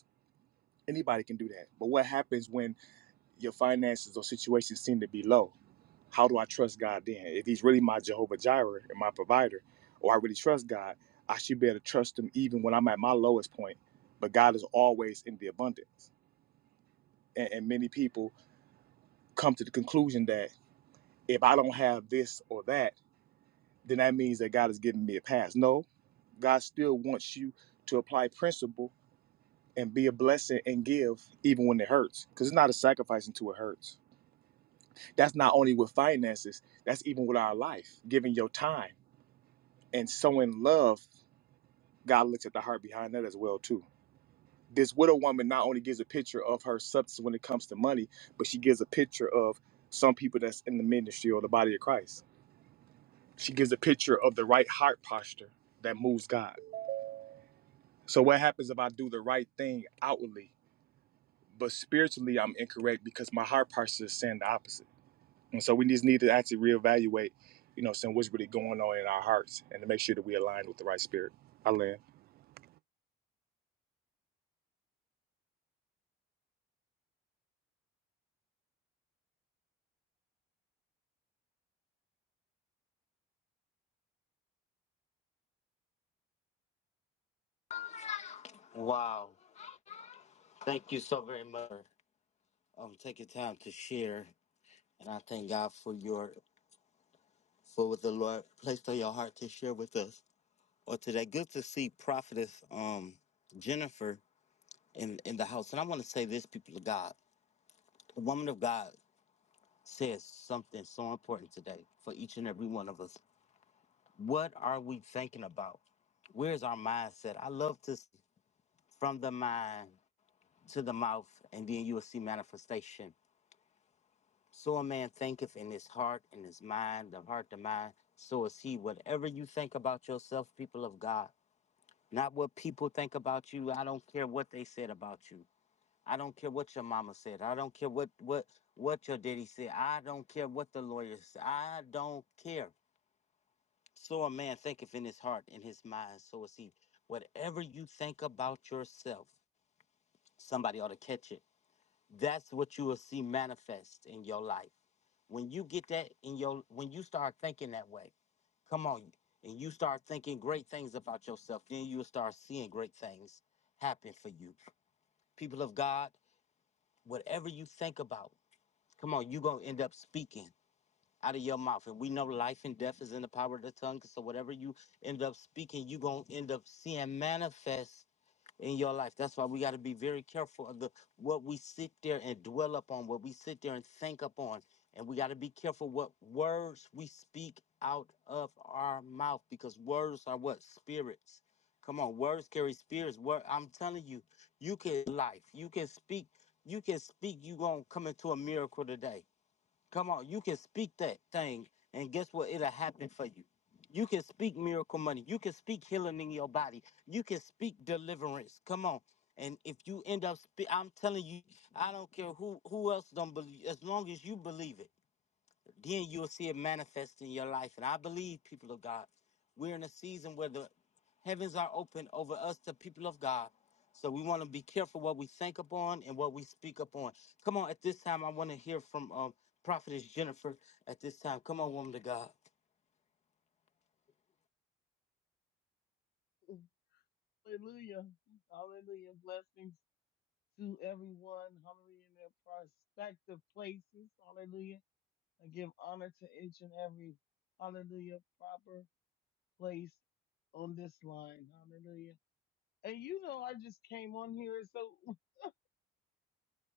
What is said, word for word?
Anybody can do that. But what happens when your finances or situations seem to be low? How do I trust God then? If he's really my Jehovah Jireh and my provider, or I really trust God, I should be able to trust him even when I'm at my lowest point. But God is always in the abundance. And, and many people come to the conclusion that if I don't have this or that, then that means that God is giving me a pass. No, God still wants you to apply principle and be a blessing and give even when it hurts. Because it's not a sacrifice until it hurts. That's not only with finances, that's even with our life. Giving your time and sowing love, God looks at the heart behind that as well too. This widow woman not only gives a picture of her substance when it comes to money, but she gives a picture of some people that's in the ministry or the body of Christ. She gives a picture of the right heart posture that moves God. So what happens if I do the right thing outwardly, but spiritually I'm incorrect because my heart posture is saying the opposite? And so we just need to actually reevaluate, you know, saying what's really going on in our hearts and to make sure that we align with the right spirit. I land. Wow. Thank you so very much. Um, take your time to share. And I thank God for your for what the Lord placed on your heart to share with us. Or today. Good to see Prophetess um Jennifer in, in the house. And I want to say this, people of God. The woman of God says something so important today for each and every one of us. What are we thinking about? Where's our mindset? I love to see from the mind to the mouth, and then you will see manifestation. So a man thinketh in his heart, in his mind, the heart, the mind, so is he. Whatever you think about yourself, people of God, not what people think about you. I don't care what they said about you. I don't care what your mama said. I don't care what what what your daddy said. I don't care what the lawyer said. I don't care. So a man thinketh in his heart, in his mind, so is he. Whatever you think about yourself, somebody ought to catch it. That's what you will see manifest in your life. When you get that in your, when you start thinking that way, come on, and you start thinking great things about yourself, then you'll start seeing great things happen for you. People of God, whatever you think about, come on, you're going to end up speaking out of your mouth. And we know life and death is in the power of the tongue. So whatever you end up speaking, you're going to end up seeing manifest in your life. That's why we got to be very careful of the what we sit there and dwell upon, what we sit there and think upon. And we got to be careful what words we speak out of our mouth, because words are what? Spirits. Come on, words carry spirits. Word, I'm telling you, you can life. You can speak. You can speak. You gonna come into a miracle today. Come on, you can speak that thing, and guess what? It'll happen for you. You can speak miracle money. You can speak healing in your body. You can speak deliverance. Come on. And if you end up, spe- I'm telling you, I don't care who, who else don't believe, as long as you believe it, then you'll see it manifest in your life. And I believe, people of God, we're in a season where the heavens are open over us, the people of God. So we want to be careful what we think upon and what we speak upon. Come on, at this time, I want to hear from um, Prophetess Jennifer at this time. Come on, woman of God. Hallelujah. Hallelujah. Blessings to everyone. Hallelujah. In their prospective places. Hallelujah. I give honor to each and every, hallelujah, proper place on this line. Hallelujah. And you know, I just came on here. So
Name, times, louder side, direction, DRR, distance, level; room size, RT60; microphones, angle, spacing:
voice 1, 0.9-2.7 3.4-5.5 6.1-9.6 10.0-10.9 11.3-13.7 14.2-15.7 17.4-18.3 19.4-20.5 21.3-22.9 23.9-25.8 26.4-27.5 27.9-28.9 29.8-31.2 31.4-33.9 35.0-36.6 36.9-38.9 39.9-41.0 42.1-43.8 44.7-49.5 49.9-52.2 53.4-55.5 55.8-57.4 58.1-60.4 61.6-64.8 65.5-67.3 67.8-71.3 71.6-72.0, right 15 dB, 65° right, 0.4 m, -30 dB
voice 2, 87.7-91.8 92.8-94.3 94.7-96.3 97.7-100.2 100.9-103.2 103.5-104.2 104.9-107.1 108.2-108.9 109.9-113.2 114.2-115.8 116.3-118.1 119.0-119.9 120.7-121.3 121.5-123.1 124.5-127.9 128.2-131.3 132.1-135.4 136.1-138.4 138.8-142.7 144.0-146.7 147.1-149.2 150.4-151.4 152.1-154.7 155.3-158.1 158.7-159.1 159.4-163.4 163.8-164.7 165.4-166.1 167.1-168.3 169.0-170.5 171.2-178.0 178.6-184.6 185.0-187.5 187.8-191.4 191.8-194.2 194.6-196.3 196.7-199.2 199.9-201.7 201.9-203.3 203.9-206.8 207.1-209.0 209.4-214.9 215.8-219.1 219.6-220.7 221.2-223.5 223.9-229.3 229.6-232.3, left 7 dB, 40° left, 1.9 m, -39 dB
voice 3, 237.4-239.8 240.6-242.7 243.0-244.8 245.4-247.2 247.6-248.9 249.6-249.9 250.5-252.2 252.8-255.7, left 13 dB, 70° left, 1.4 m, -47 dB
open air
cardioid pair, 110°, 17 cm